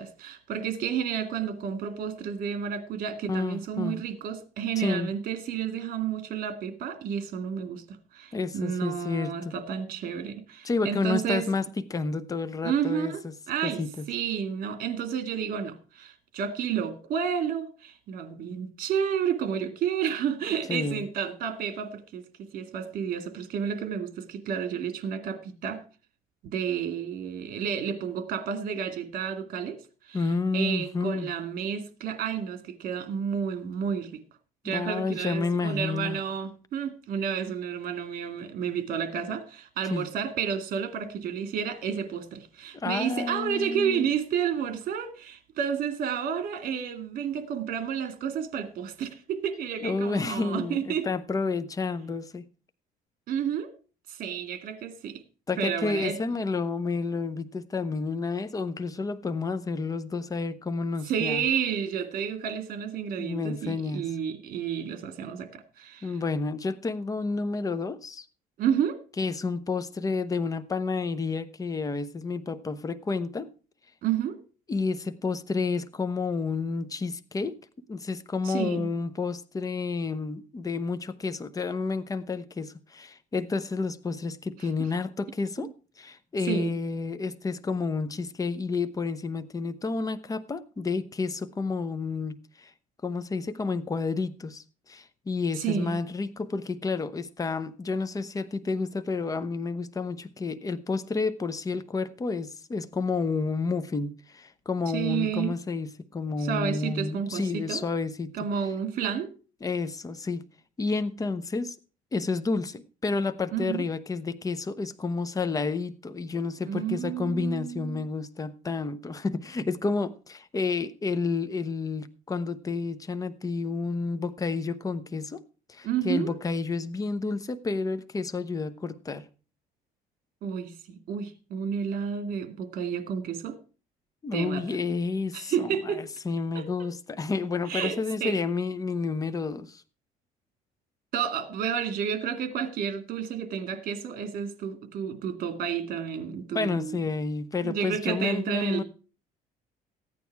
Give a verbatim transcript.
Porque es que en general cuando compro postres de maracuyá, que también son muy Ujú. ricos, Sí, generalmente sí les dejan mucho la pepa y eso no me gusta. eso sí es No cierto. está tan chévere. Sí, porque uno está es Entonces, masticando todo el rato ujú, esas ay, cositas. sí, no. Entonces yo digo, no. Yo aquí lo cuelo, lo hago bien chévere, como yo quiero, y Sí, sin tanta pepa, porque es que sí es fastidioso. Pero es que a mí lo que me gusta es que, claro, yo le echo una capita de, le, le pongo capas de galleta ducales eh, con ujú. la mezcla. Ay, no, es que queda muy, muy rico. Yo me acuerdo Ay, que una ya me vez un imagino. hermano, mm, una vez un hermano mío me, me invitó a la casa a Sí. almorzar, pero solo para que yo le hiciera ese postre. Me dice, ah, bueno, ya que Ah, viniste a almorzar, entonces ahora eh, venga, compramos las cosas para el postre. Y yo que como, uy, está "Ay". aprovechándose. Ujú, sí, yo creo que sí. Toca Pero bueno, que ese eh, me lo, me lo invites también una vez, o incluso lo podemos hacer los dos a ver cómo nos queda. sí, yo te digo cuáles son los Y me ingredientes y, enseñas. y, y los hacemos acá. Bueno, yo tengo un número dos, Ujú, que es un postre de una panadería que a veces mi papá frecuenta. ujú, Y ese postre es como un cheesecake, ese es como sí. un postre mm, de mucho queso. O sea, a mí me encanta el queso. Entonces los postres que tienen harto queso, Sí, eh, este es como un cheesecake y le- por encima tiene toda una capa de queso como, mm, ¿cómo se dice? Como en cuadritos. Y ese es sí. más rico porque, claro, está, yo no sé si a ti te gusta, pero a mí me gusta mucho que el postre de por sí, el cuerpo es, es como un muffin. Como un, ¿cómo Sí, se dice? Como suavecito, un, sí, es esponjosito, suavecito. como un flan. Eso, sí. Y entonces, eso es dulce, pero la parte de Ujú, arriba que es de queso es como saladito. Y yo no sé por qué esa combinación me mm, gusta tanto. Es como eh, el, el, cuando te echan a ti un bocadillo con queso, que el ujú. bocadillo es bien dulce, pero el queso ayuda a cortar. Uy, sí, uy, un helado de bocadillo con queso te mata. Uy, eso, así me gusta. Bueno, pero ese sí sería Sí. mi, mi número dos. To- Mejor dicho, yo creo que cualquier dulce que tenga queso, ese es tu, tu, tu top ahí también. Bueno, sí, Tu, ahí, pero yo pues creo que yo te me, entra en me, mo- el...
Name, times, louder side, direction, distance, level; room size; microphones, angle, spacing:
voice 1, 0.0-11.5 12.6-13.8 14.1-25.8 26.4-30.3 30.5-34.2 34.6-51.1 53.3-53.7 54.1-55.2 55.6-56.2 61.1-66.2 68.6-69.0 74.0-74.4 78.4-78.9 85.6-85.7 86.5-86.8 95.5-96.0 104.9-105.6 106.4-107.8 108.3-109.3 113.5-113.8 116.6-118.1 125.8-126.3 130.4-133.6 134.3-134.6 135.3-136.0 136.5-136.9 137.7-138.4 141.1-147.0 147.6-148.8, right 8 dB, 60° right, 2.2 m, -31 dB
voice 2, 3.3-4.0 4.8-5.1 8.3-9.5 10.6-13.3 13.6-14.1 20.7-21.0 30.1-31.3 34.6-36.2 39.9-40.1 42.7-44.1 49.8-52.4 55.5-61.5 63.2-64.0 66.0-68.3 69.2-73.5 74.7-77.6 77.9-92.7 93.0-108.3 109.6-110.4 110.8-111.8 112.1-125.4 125.7-129.3 134.2-139.8 146.5-148.8, left 4 dB, 20° left, 0.9 m, -30 dB
14.5 x 9.3 x 4.7 m
cardioid pair, 115°, 16 cm